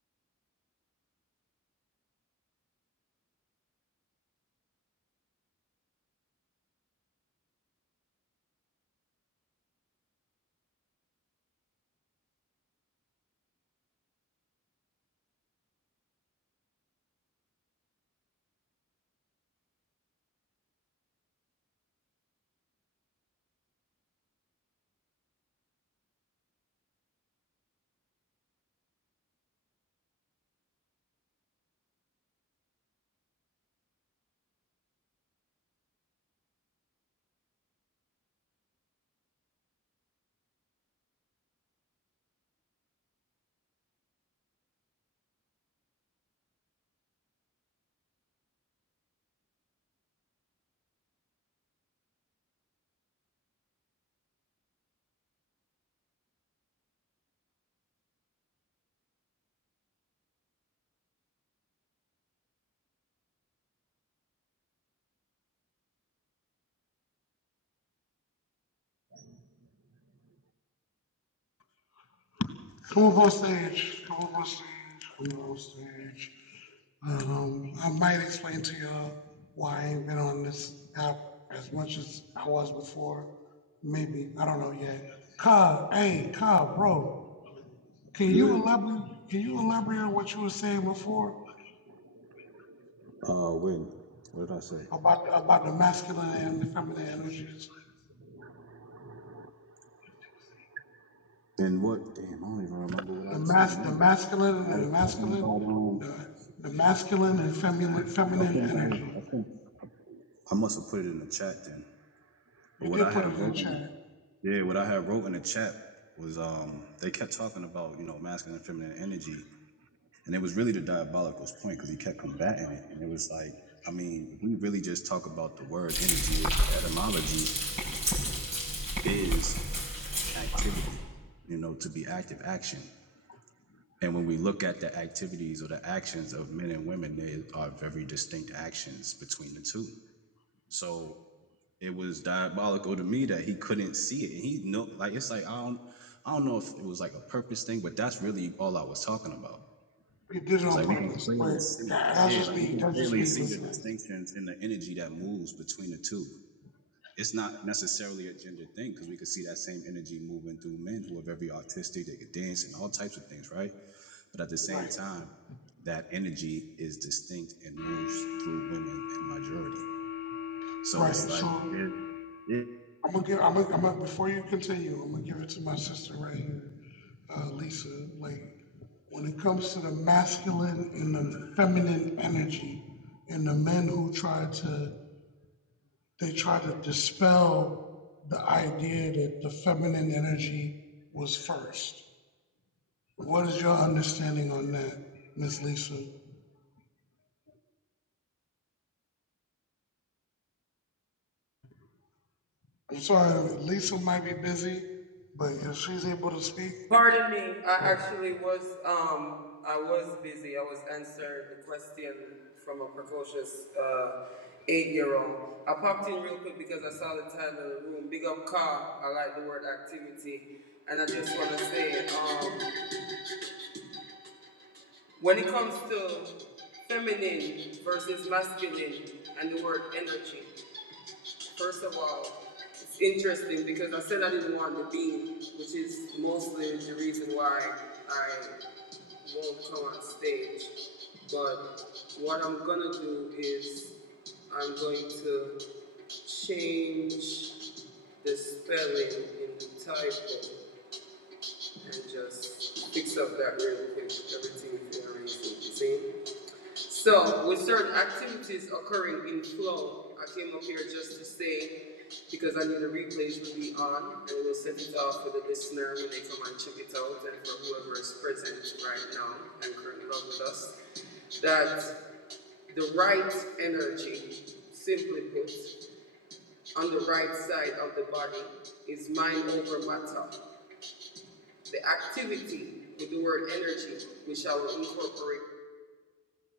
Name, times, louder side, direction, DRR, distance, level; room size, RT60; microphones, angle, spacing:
voice 1, 72.8-76.7 77.0-79.1 79.6-81.2 81.5-83.2 83.8-87.1 87.4-87.7 88.1-91.3 91.6-91.7 94.9-97.7 103.3-105.5 106.0-106.2 106.6-109.1 112.8-113.8 150.3-151.6 151.9-153.8 164.6-164.9 170.9-171.8 173.0-176.7 177.3-178.5 179.1-182.8 183.3-184.9 186.2-187.7 188.2-190.7 191.1-191.9 193.2-195.0 195.4-196.1 202.9-204.8 205.3-206.7 207.8-208.0, left 3 dB, 85° left, 10 dB, 1.4 m, -28 dB
voice 2, 88.3-88.6 91.9-94.9 98.2-101.2 101.6-104.0 104.6-106.0 106.4-106.5 108.3-109.5 109.7-111.9 112.6-113.8 114.4-115.8 116.2-119.4 120.2-123.5 123.8-127.8 129.0-129.6 130.3-131.0 131.5-132.9 134.0-139.9 140.7-141.1 141.8-149.6 150.7-151.9 152.2-156.3 157.2-165.3 165.8-169.8 170.8-171.9 172.5-172.7, right 3 dB, 70° right, 10 dB, 0.8 m, -34 dB
Frying (food), 125.9-130.9, equal, 30° right, 5.6 m, -30 dB
sound 1, 167.8-172.6, left 9 dB, 50° left, 1.0 m, -38 dB
voice 3, 206.9-209.3 209.6-212.3 212.7-215.4 215.7-220.4 220.9-226.3 226.6-276.0 276.3-276.4 276.6-281.2 281.6-285.4, equal, 45° right, 2 dB, 4.3 m, -33 dB
25.5 x 17.5 x 7.5 m, 1.4 s
head